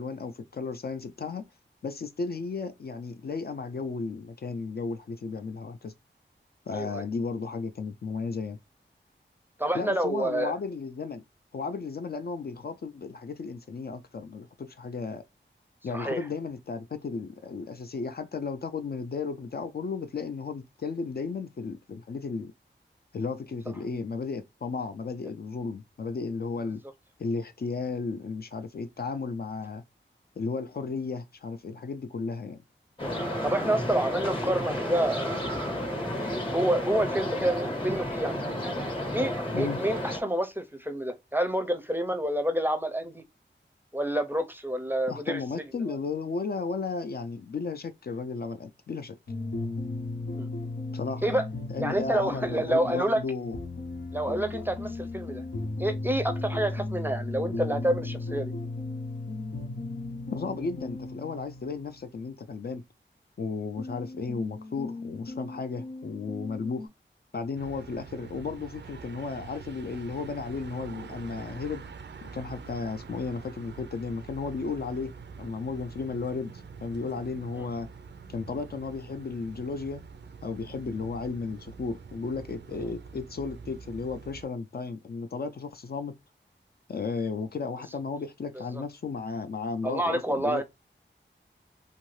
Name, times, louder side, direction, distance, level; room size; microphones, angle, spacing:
voice 1, 0.0-1.5 1.8-5.9 6.7-8.6 9.7-11.2 11.5-15.2 15.8-22.5 23.1-26.8 27.2-29.8 30.4-32.6 39.5-39.8 45.1-49.2 50.9-51.4 51.7-53.6 60.3-62.8 63.4-66.9 67.3-71.8 72.2-75.1 75.4-77.9 78.3-80.0 80.4-86.1 86.9-90.6, left 4 dB, 50° left, 0.4 m, -34 dB
voice 2, 6.7-7.0 9.6-10.5 15.9-16.2 33.4-35.5 36.1-38.4 39.1-43.2 43.9-45.4 50.3-50.5 51.2-51.5 51.8-53.2 54.1-55.4 55.8-58.5 88.5-88.8 89.8-90.6, right 1 dB, 10° right, 0.5 m, -28 dB
sound 1, 33.0-40.2, equal, 25° left, 0.8 m, -32 dB
sound 2, 49.3-62.1 63.8-66.9, left 2 dB, 90° left, 0.7 m, -36 dB
sound 3, 67.6-84.5, right 5 dB, 65° right, 0.4 m, -45 dB
2.7 x 2.5 x 3.1 m
wide cardioid pair, 55°, 20 cm